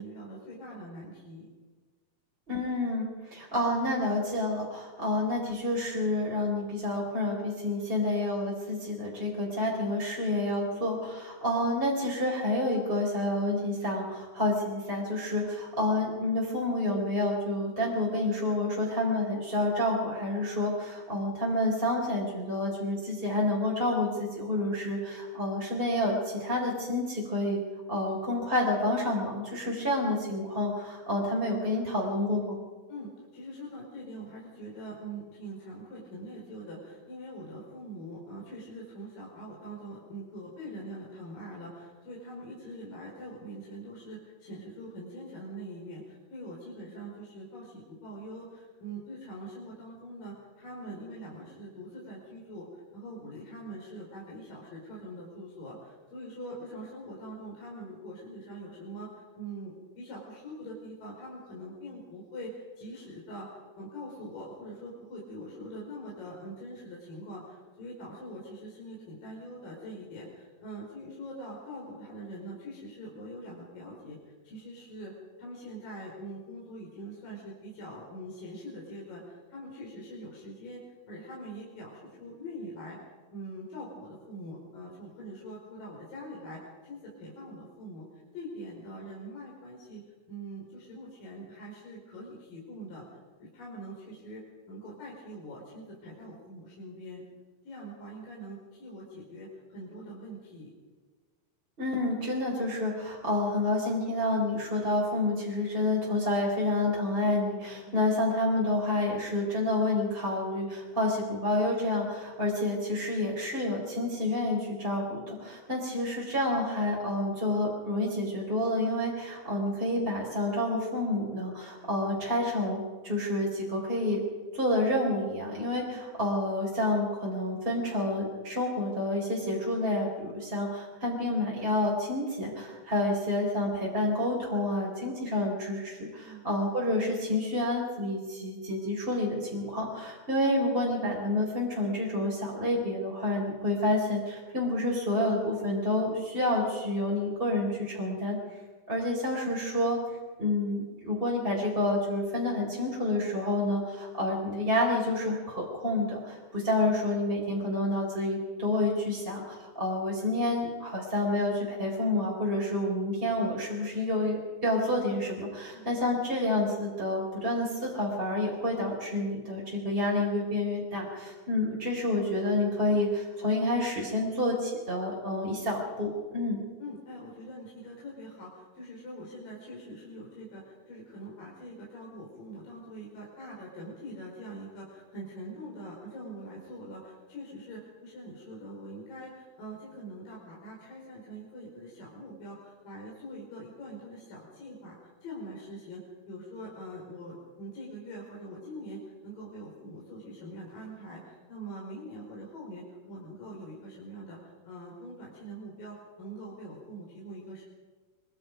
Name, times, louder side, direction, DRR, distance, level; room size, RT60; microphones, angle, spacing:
voice 1, 0.0-1.5 10.5-10.8 32.9-74.2 74.4-75.1 75.4-80.8 81.1-83.0 83.3-93.0 93.4-97.2 97.6-100.7 107.8-108.0 115.4-115.5 125.8-126.0 136.2-136.4 165.6-165.8 176.8-207.7, equal, 45° left, -4 dB, 6.0 m, -43 dB
voice 2, 2.5-27.6 27.9-32.6 101.8-124.2 124.5-148.4 148.9-150.0 150.4-176.6, left 1 dB, 10° right, -4 dB, 3.9 m, -29 dB
25.0 x 25.0 x 5.3 m, 1.4 s
omnidirectional pair, 5.9 m